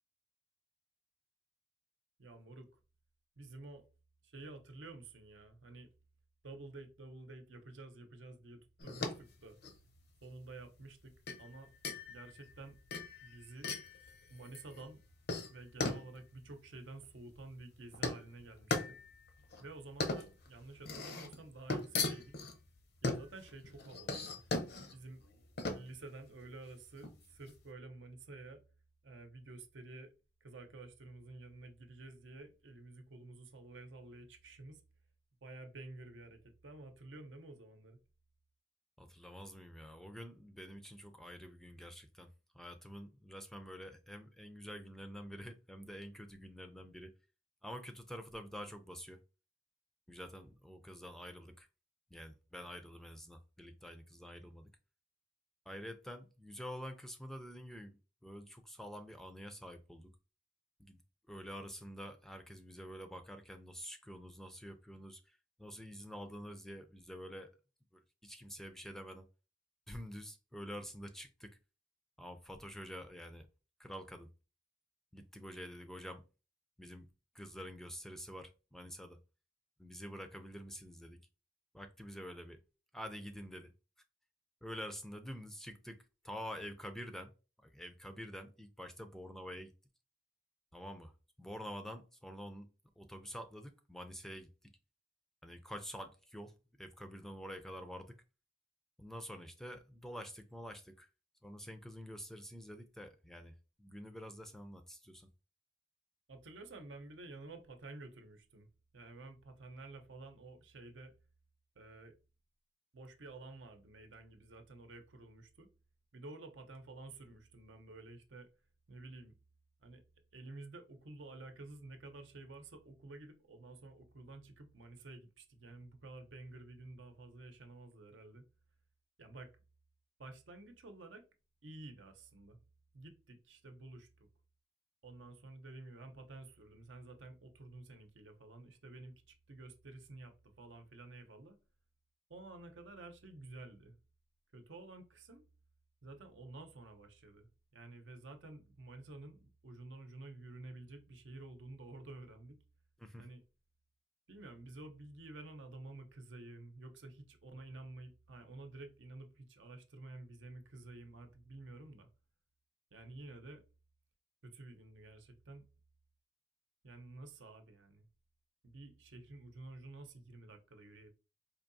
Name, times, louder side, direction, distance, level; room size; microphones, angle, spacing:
voice 1, 2.2-2.8 3.4-3.8 4.2-5.9 6.4-9.6 10.2-11.1 11.4-11.7 12.1-12.8 13.2-13.7 14.3-15.0 15.5-19.0 19.6-22.3 23.0-24.4 24.9-25.2 25.7-28.6 29.0-30.1 30.4-34.8 35.4-38.0 106.3-108.7 108.9-111.1 111.7-112.1 112.9-115.7 116.1-118.5 118.9-119.4 119.8-120.0 120.3-128.4 129.2-129.5 130.2-131.2 131.6-132.6 132.9-134.3 135.0-141.6 142.3-144.0 144.5-145.4 146.0-152.6 153.2-153.4 154.3-162.1 162.9-163.6 164.4-165.6 166.8-168.1 168.6-171.1, right 2 dB, 90° right, 0.8 m, -51 dB
Indoor Wine Glass Clink Various, 8.8-27.6, left 3 dB, 60° left, 0.7 m, -40 dB
voice 2, 39.0-42.3 42.5-47.1 47.6-49.2 50.1-51.7 52.1-54.7 55.7-58.0 58.2-60.1 60.8-61.0 61.3-67.5 67.9-69.2 69.9-71.6 72.2-73.5 73.8-74.3 75.1-76.2 76.8-77.1 77.3-79.2 79.8-81.2 81.7-82.6 82.9-83.7 84.6-87.3 87.6-89.7 90.7-91.1 91.4-92.7 93.0-94.5 95.4-98.1 99.0-101.1 101.4-105.3 153.0-153.3, equal, ahead, 0.4 m, -48 dB
4.5 x 2.7 x 2.6 m
head